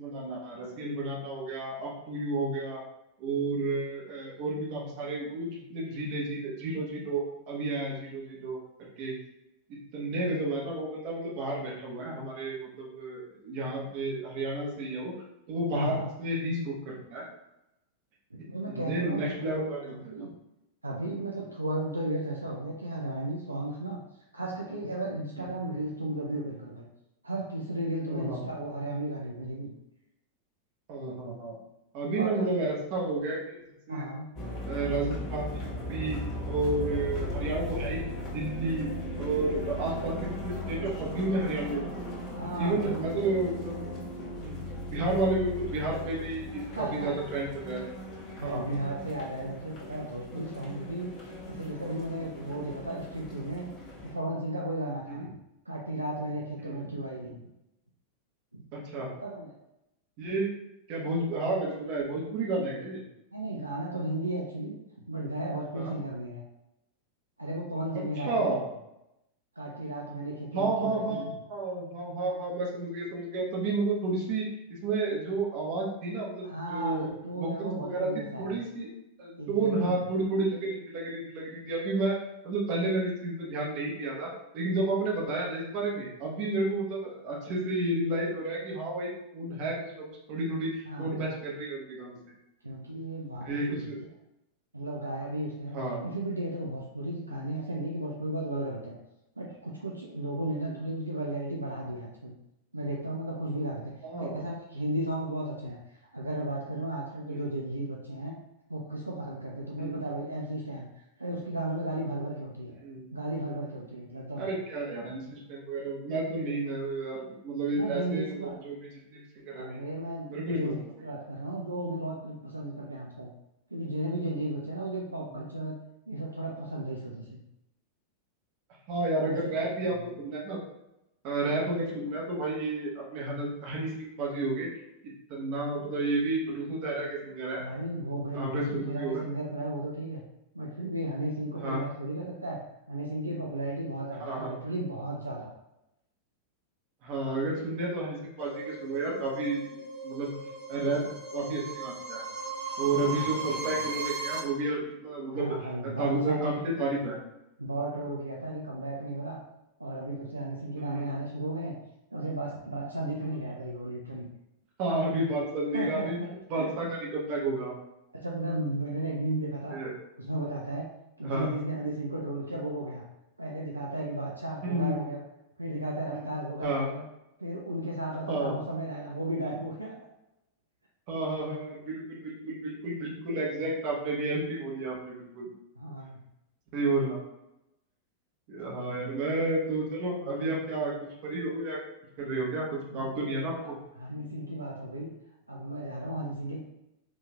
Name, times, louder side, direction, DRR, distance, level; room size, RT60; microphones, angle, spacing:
voice 1, 0.0-2.8 3.2-9.1 9.7-15.1 15.5-17.2 18.7-20.3 25.4-25.5 28.1-28.5 30.9-31.6 31.9-34.1 34.7-36.2 36.5-38.0 38.3-38.9 39.2-41.9 42.6-43.9 44.4-44.6 44.9-47.9 48.4-48.7 55.1-55.2 56.6-56.8 58.7-59.1 60.2-60.5 60.9-63.0 65.7-65.9 68.2-68.6 70.5-74.4 74.7-77.1 77.3-78.1 78.4-78.9 79.2-92.2 93.4-94.0 95.7-96.0 97.3-97.4 100.6-100.7 104.0-104.4 107.3-107.4 109.8-110.0 112.8-113.1 114.4-118.8 119.1-119.8 120.3-120.7 125.3-125.4 128.9-130.6 131.2-134.7 135.3-137.6 138.3-139.2 141.6-141.8 144.2-144.6 147.0-149.8 150.0-150.4 150.7-152.2 152.8-155.5 156.0-157.2 160.8-161.2 163.2-163.3 164.8-166.2 166.5-167.7 169.7-169.9 171.2-171.5 174.6-175.1 176.1-176.3 176.6-176.8 178.3-178.5 181.1-185.5 186.7-187.2 188.5-190.9 191.2-191.8 192.2-192.6 192.9-193.8, right 2 dB, 45° right, -3 dB, 1.1 m, -31 dB
voice 2, 15.7-16.1 18.3-20.3 20.8-24.0 24.3-26.9 27.2-29.7 32.2-32.5 33.9-34.3 42.3-43.0 46.7-47.1 48.4-53.7 54.0-55.4 55.7-57.4 58.5-58.6 59.1-59.6 63.3-64.8 65.1-66.4 67.4-68.6 69.6-71.4 76.4-78.6 79.4-80.0 90.9-91.4 92.6-93.9 94.7-98.9 99.4-102.3 102.7-108.4 108.7-110.9 111.2-112.7 113.1-114.5 117.7-118.5 119.6-123.3 123.7-125.8 126.1-127.4 129.2-129.4 129.8-130.0 137.6-140.2 140.5-145.5 152.9-153.9 155.3-156.6 157.6-159.4 159.8-161.8 162.1-164.3 165.7-166.9 168.1-169.8 170.2-170.9 171.2-173.0 173.4-175.2 175.6-177.0 177.4-179.9 185.8-186.2 188.7-189.1 190.2-190.6 192.9-193.7 194.0-195.1 195.5-196.6, right 1 dB, 80° right, -1 dB, 0.4 m, -34 dB
sound 1, 34.3-54.1, left 1 dB, 30° left, 1.1 m, -38 dB
sound 2, 148.4-154.4, right 4 dB, 65° right, 0.9 m, -37 dB
4.4 x 2.9 x 2.2 m, 0.89 s
figure-of-eight pair, 90°, 0 cm